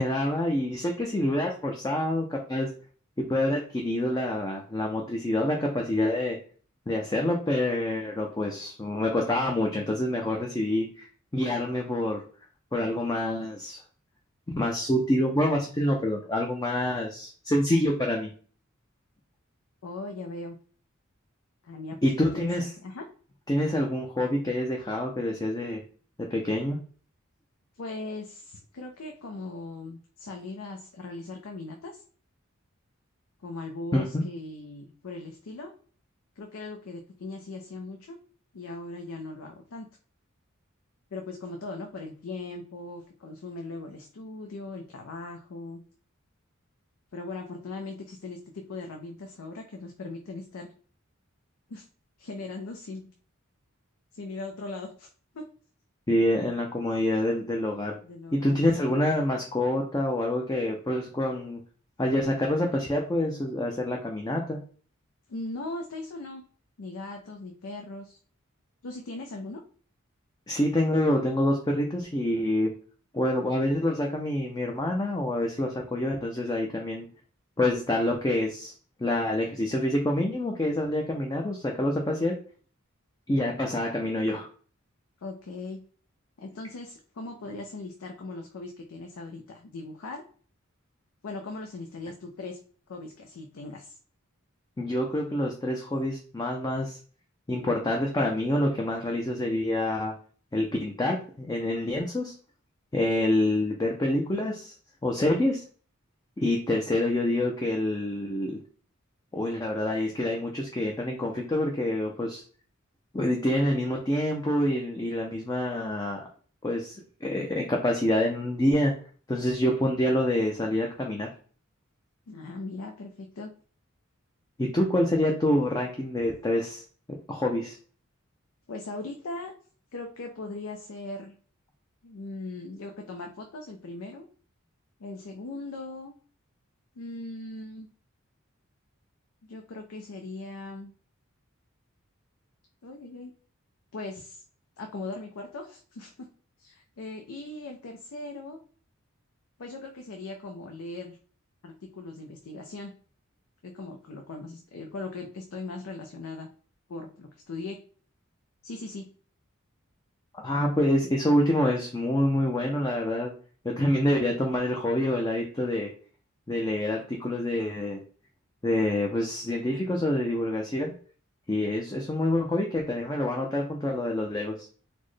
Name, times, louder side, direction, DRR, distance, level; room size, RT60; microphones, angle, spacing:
voice 1, 0.0-2.7 3.2-6.4 6.9-11.1 11.3-12.2 12.7-13.8 14.6-18.3 22.0-22.7 23.5-25.8 26.3-26.8 33.9-34.2 56.1-58.0 58.3-61.6 62.0-64.6 70.5-72.7 73.1-77.1 77.6-78.7 79.0-82.4 83.3-84.5 94.8-97.0 97.5-100.1 100.5-102.3 102.9-104.7 105.0-105.6 106.4-108.6 109.3-112.4 113.1-116.2 116.6-118.9 119.3-121.3 124.6-126.8 127.3-127.8 160.3-163.3 163.6-165.9 166.5-168.0 168.6-170.9 171.5-174.7, left 1 dB, 20° left, 1 dB, 0.4 m, -27 dB
voice 2, 19.8-20.6 21.6-23.1 27.7-32.0 33.4-35.7 36.4-38.2 38.5-39.9 41.1-45.8 47.1-50.7 51.7-51.8 52.2-53.1 54.1-55.1 55.3-55.4 58.0-59.0 65.3-66.4 66.8-68.2 68.8-69.6 85.2-85.8 86.4-90.2 91.2-92.6 92.9-94.0 122.3-123.5 128.7-129.5 129.9-131.4 132.0-134.3 135.0-136.1 137.0-137.9 139.4-140.9 142.8-143.3 143.9-144.4 144.8-146.3 146.6-148.6 149.6-151.2 151.6-152.9 153.6-156.5 156.9-157.8 158.6-159.0, left 2 dB, 85° left, 3 dB, 0.5 m, -39 dB
4.1 x 2.1 x 3.1 m, 0.42 s
head